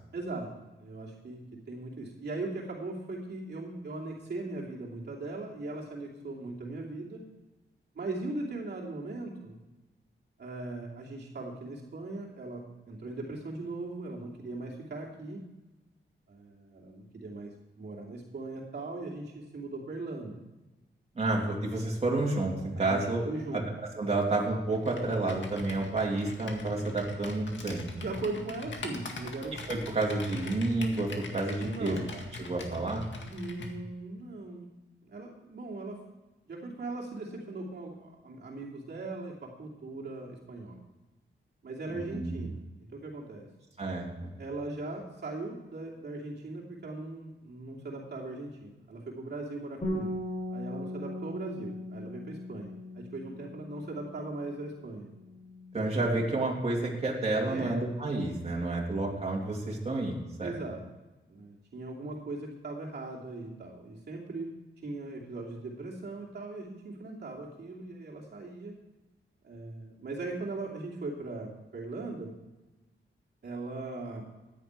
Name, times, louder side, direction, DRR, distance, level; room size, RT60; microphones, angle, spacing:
voice 1, 0.1-7.2 7.9-9.6 10.4-15.4 16.3-20.4 22.8-23.7 27.9-29.5 31.6-32.1 33.2-34.7 35.0-36.0 36.5-40.8 41.6-42.6 42.9-43.5 44.4-50.2 50.5-55.1 57.5-57.8 60.4-60.8 61.3-64.5 64.8-68.7 69.4-72.3 73.4-74.2, right 2 dB, 55° right, -3 dB, 2.7 m, -39 dB
voice 2, 21.2-23.2 23.5-27.9 29.7-32.0 32.4-33.0 41.9-42.3 43.8-44.3 55.7-60.5, right 2 dB, 30° right, -3 dB, 2.9 m, -30 dB
Computer keyboard, 24.7-33.8, left 3 dB, 65° left, 1.9 m, -42 dB
Bass guitar, 49.8-54.5 54.8-56.1, left 1 dB, 40° left, 4.0 m, -39 dB
14.5 x 10.0 x 4.6 m, 1.1 s
wide cardioid pair, 120°, 21 cm